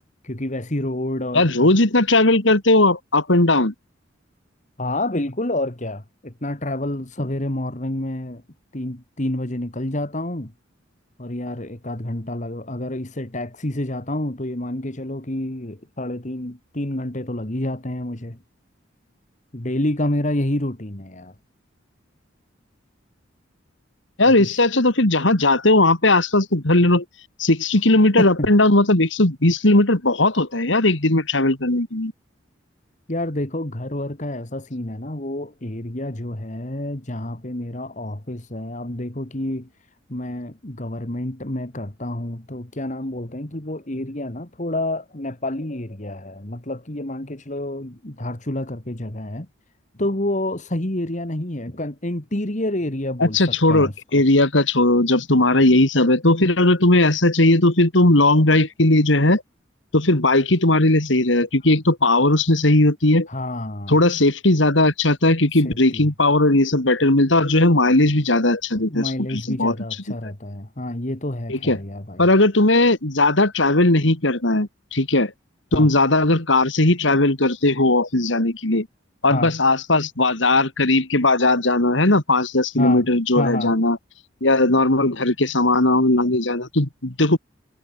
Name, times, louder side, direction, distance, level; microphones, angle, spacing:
voice 1, 0.2-1.7 4.8-8.4 8.7-10.5 11.2-18.4 19.5-21.3 24.2-24.5 28.2-28.5 33.1-39.7 40.1-49.5 49.9-54.2 63.3-64.0 65.6-66.1 68.9-72.3 75.7-75.9 79.3-79.5 82.8-83.1 83.4-83.8, left 1 dB, 40° left, 2.1 m, -28 dB
voice 2, 1.3-3.7 24.2-27.0 27.4-32.1 53.2-59.4 59.9-63.3 63.9-69.7 71.5-71.8 72.2-75.3 75.7-78.9 79.2-84.0 84.4-87.4, left 2 dB, 70° left, 2.8 m, -18 dB
head